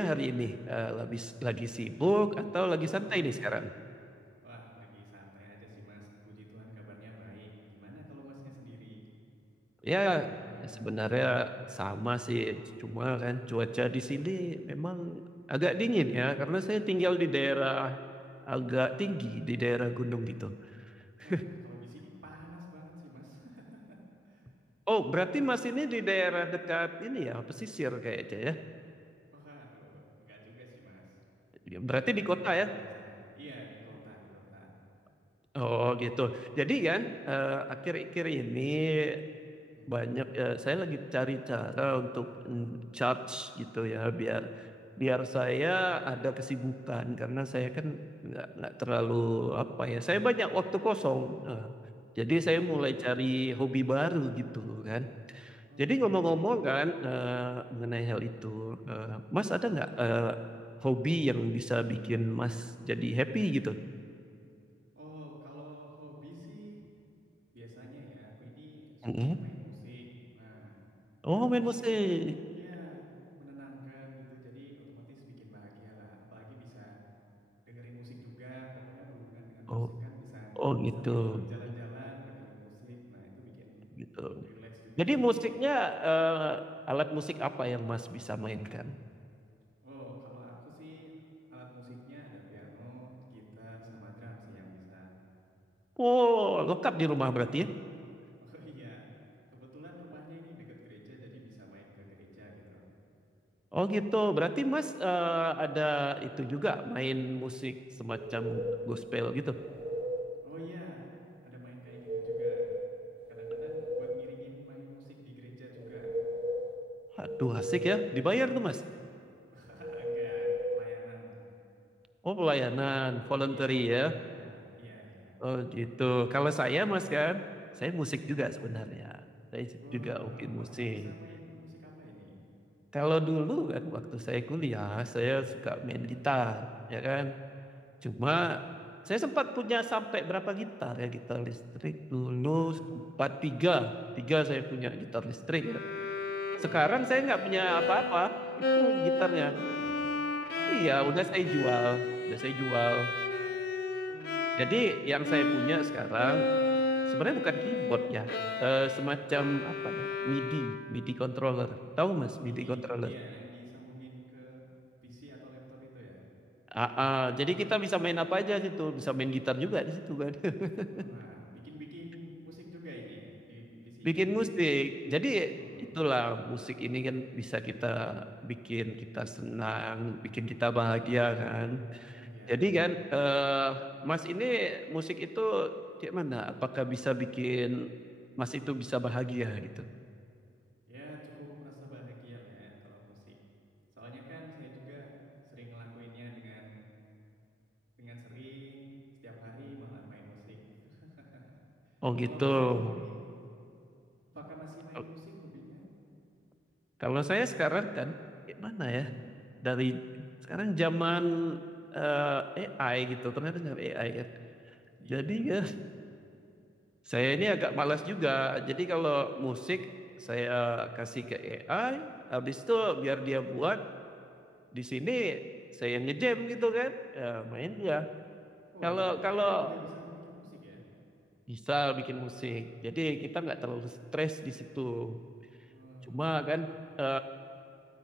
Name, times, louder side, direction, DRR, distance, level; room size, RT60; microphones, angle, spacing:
voice 1, 0.0-3.7 9.8-10.3 10.6-15.2 15.5-18.0 18.5-20.5 21.3-21.4 24.9-28.6 31.7-32.7 35.5-39.2 39.9-44.7 45.0-51.7 52.2-60.4 60.8-63.8 69.0-69.4 71.2-72.3 79.7-79.9 80.6-81.4 84.0-84.4 85.0-86.6 86.9-89.0 96.0-97.7 103.7-107.7 108.0-109.5 117.2-118.8 122.2-124.1 125.4-127.4 127.8-129.1 129.5-131.0 132.9-137.4 138.0-138.6 139.1-141.6 141.8-142.8 143.2-145.8 146.7-148.3 148.8-149.5 150.7-153.1 154.6-156.5 157.1-158.3 158.6-163.1 166.7-171.0 174.0-175.5 175.9-182.2 182.5-185.7 186.0-187.9 188.4-189.8 202.0-202.9 207.0-208.1 208.6-209.1 209.6-210.0 210.5-211.6 211.9-214.2 215.1-215.7 217.1-219.8 220.3-223.8 224.7-225.4 225.8-228.1 228.8-229.7 231.5-235.2 236.1-236.7 237.0-237.2, equal, 5° right, 10 dB, 0.4 m, -31 dB
voice 2, 2.8-3.7 4.4-9.0 10.2-10.9 21.2-24.0 24.2-24.5 29.3-31.2 31.8-34.7 39.8-40.3 52.6-53.1 55.7-56.4 64.9-66.8 67.5-70.1 70.3-70.8 71.4-73.1 73.4-77.0 77.7-80.5 80.9-83.9 84.4-85.4 89.8-91.1 91.5-95.2 98.4-99.1 99.5-102.9 110.4-111.1 111.4-112.7 113.3-116.1 119.5-121.4 123.4-125.4 128.2-128.7 129.8-132.4 136.0-136.4 142.4-142.9 146.5-146.8 147.1-148.0 149.4-150.0 150.4-151.5 154.1-154.8 155.1-155.2 162.4-164.6 165.0-166.2 170.9-174.3 175.4-175.9 182.1-182.8 190.9-193.3 194.0-195.1 195.4-196.8 198.0-198.9 199.2-201.5 201.9-203.2 204.3-205.8 208.8-209.3 215.0-215.7 228.7-230.8 235.7-236.3, equal, 85° right, -6 dB, 4.2 m, -49 dB
sound 1, 108.1-108.9 109.4-110.3 111.9-112.9 113.2-114.3 115.8-116.8 117.2-118.2 119.8-120.9, left 1 dB, 30° right, 1.1 m, -35 dB
Bowed string instrument, 145.6-155.0 155.2-161.1, left 3 dB, 55° left, 0.8 m, -32 dB
13.5 x 9.8 x 9.1 m, 2.5 s
head